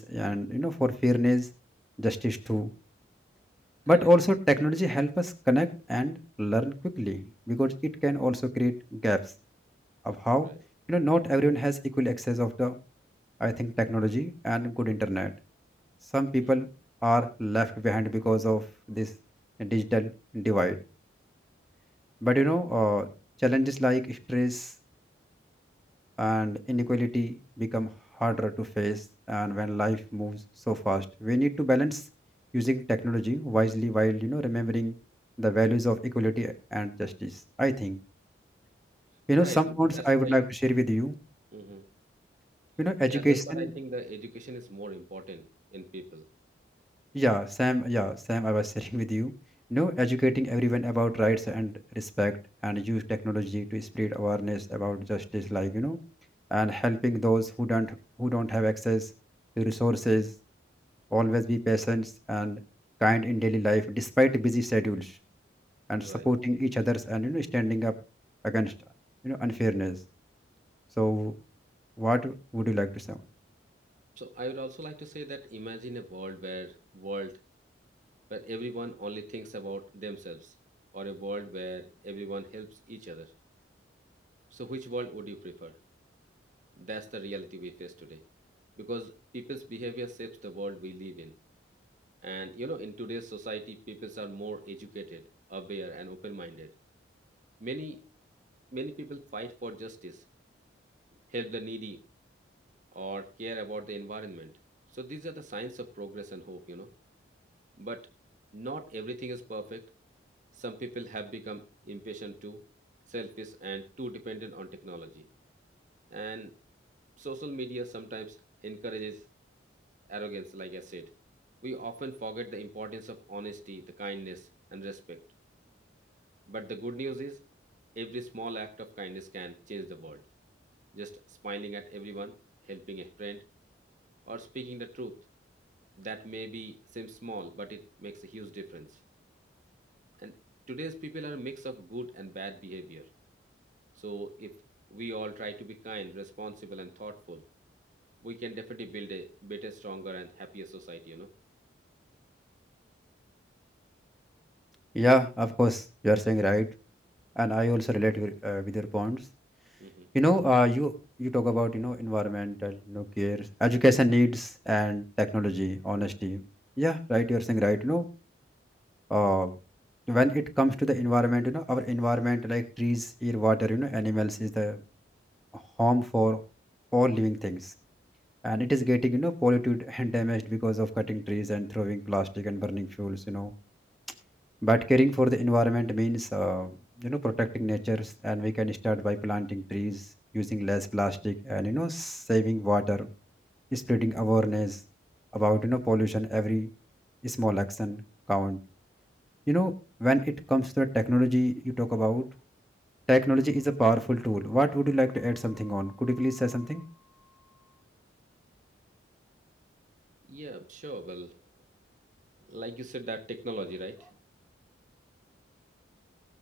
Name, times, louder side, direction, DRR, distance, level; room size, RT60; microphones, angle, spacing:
voice 1, 0.0-1.5 2.0-2.7 3.9-7.7 8.0-9.2 10.0-10.5 10.9-12.8 13.4-15.3 16.1-16.7 17.0-19.1 19.6-20.8 22.2-23.1 23.4-24.7 26.2-27.9 28.2-30.4 30.7-32.0 32.5-34.9 35.4-38.0 39.3-41.1 42.8-43.7 47.1-49.3 49.7-52.3 52.6-56.0 56.5-59.1 59.6-60.3 61.1-62.6 63.0-65.2 65.9-67.9 68.4-68.7 69.2-70.0 71.0-71.3 72.0-73.2 154.9-156.7 157.4-159.2 160.1-160.9 161.2-166.4 166.8-168.1 169.1-169.5 170.1-174.8 175.5-176.4 176.9-177.7 178.4-183.5 184.6-190.0 190.3-193.1 193.7-194.8 195.3-196.7 197.2-198.0 198.3-198.6 199.5-199.7 200.0-202.3 203.1-206.8, equal, ahead, 8 dB, 1.1 m, -27 dB
voice 2, 39.4-40.3 41.5-41.8 43.1-46.2 66.0-66.3 74.2-77.4 78.3-80.5 80.9-83.3 84.5-85.8 86.8-88.2 88.8-91.3 92.2-95.2 95.5-96.7 97.6-98.0 98.7-100.2 101.3-102.0 102.9-104.5 104.9-106.9 107.8-108.1 108.5-109.9 110.5-112.6 113.1-115.3 116.1-116.5 117.2-118.4 118.6-119.2 120.1-121.1 121.6-125.2 126.5-127.4 128.0-130.2 130.9-132.3 132.6-133.4 134.3-135.1 136.0-139.0 140.2-140.3 140.7-143.1 143.9-144.5 144.9-147.4 148.2-151.3 159.8-160.1 210.3-211.4 212.5-214.1, right 2 dB, 40° right, 5 dB, 1.2 m, -39 dB
19.5 x 7.1 x 3.6 m, 0.28 s
head